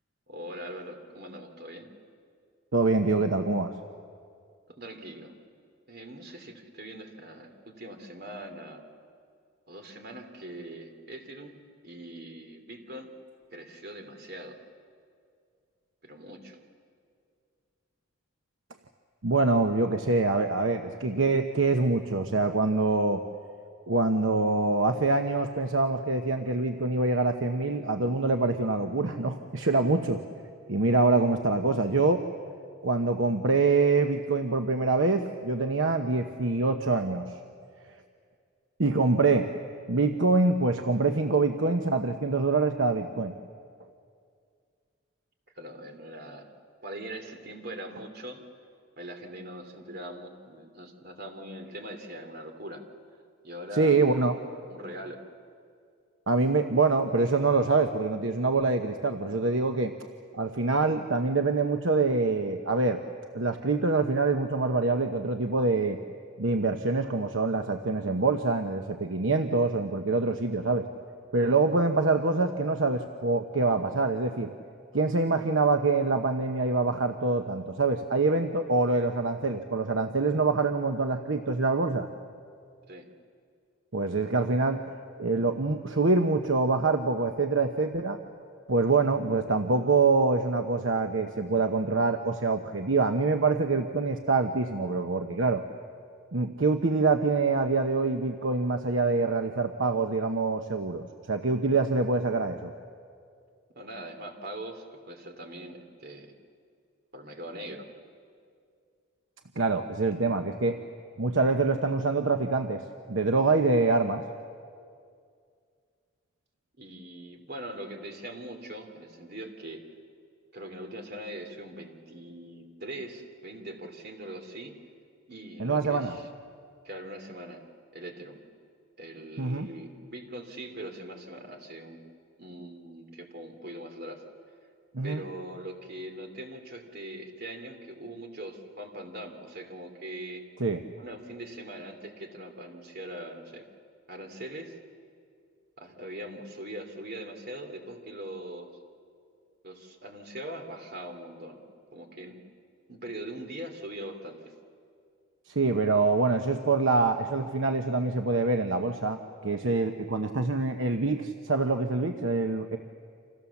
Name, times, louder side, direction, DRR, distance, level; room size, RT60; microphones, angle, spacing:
voice 1, 0.3-1.9 4.8-5.3 5.9-8.8 9.7-13.1 13.5-14.6 16.0-16.6 45.6-46.4 46.8-48.4 49.0-52.8 53.4-54.2 54.6-55.2 82.9-83.1 103.7-106.3 107.1-107.9 116.8-119.8 120.5-124.7 125.3-126.3 126.8-127.6 127.9-128.4 129.0-132.0 132.4-134.2 135.0-140.4 141.0-143.6 144.1-144.8 145.8-148.7 149.6-151.6 151.9-152.4 152.9-154.4, right 1 dB, 50° right, 5 dB, 3.1 m, -41 dB
voice 2, 2.7-3.8 19.2-23.2 23.9-30.2 30.7-32.2 32.8-37.3 38.8-39.5 39.9-43.3 53.7-54.4 56.3-59.9 60.3-63.0 63.3-66.0 66.4-70.9 71.3-74.5 74.9-82.1 83.9-84.8 85.2-88.2 88.7-95.6 96.3-102.7 109.6-110.8 111.2-112.8 113.1-114.2 125.6-126.2 129.4-129.7 134.9-135.2 140.6-140.8 155.5-162.8, right 3 dB, 75° right, 6 dB, 1.0 m, -25 dB
29.5 x 26.5 x 7.2 m, 2.2 s
head